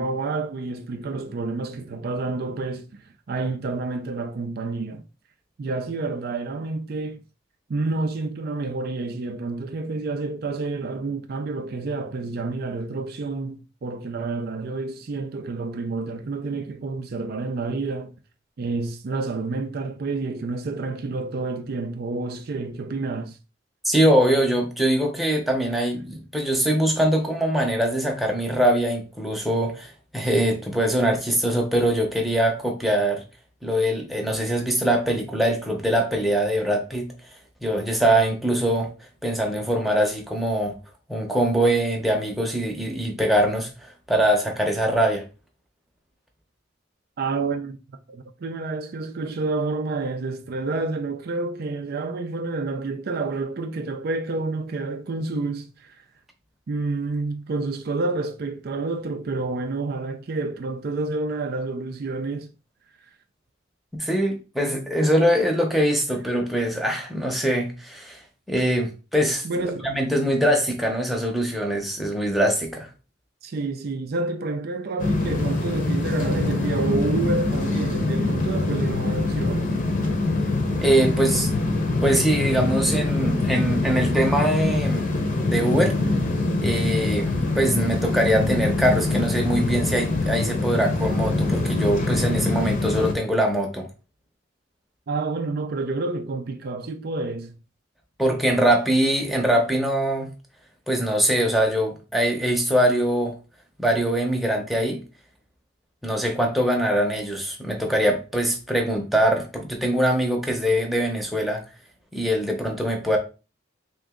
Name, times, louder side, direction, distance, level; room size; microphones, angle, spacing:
voice 1, 0.0-5.0 5.6-7.2 7.7-18.1 18.6-23.4 47.2-47.8 48.1-56.0 56.7-62.5 69.4-69.9 73.4-79.7 95.1-97.5, right 3 dB, 50° right, 0.4 m, -29 dB
voice 2, 23.8-33.2 33.6-37.1 37.6-38.9 39.2-40.8 41.1-45.3 63.9-68.2 68.5-69.5 69.8-72.9 80.8-81.5 82.0-85.1 85.4-86.0 86.6-93.9 98.2-100.3 100.9-103.4 103.8-105.0 106.0-111.6 112.1-113.2, right 1 dB, ahead, 0.8 m, -23 dB
sound 1, 75.0-93.1, left 2 dB, 45° left, 0.8 m, -24 dB
3.6 x 2.9 x 3.6 m
head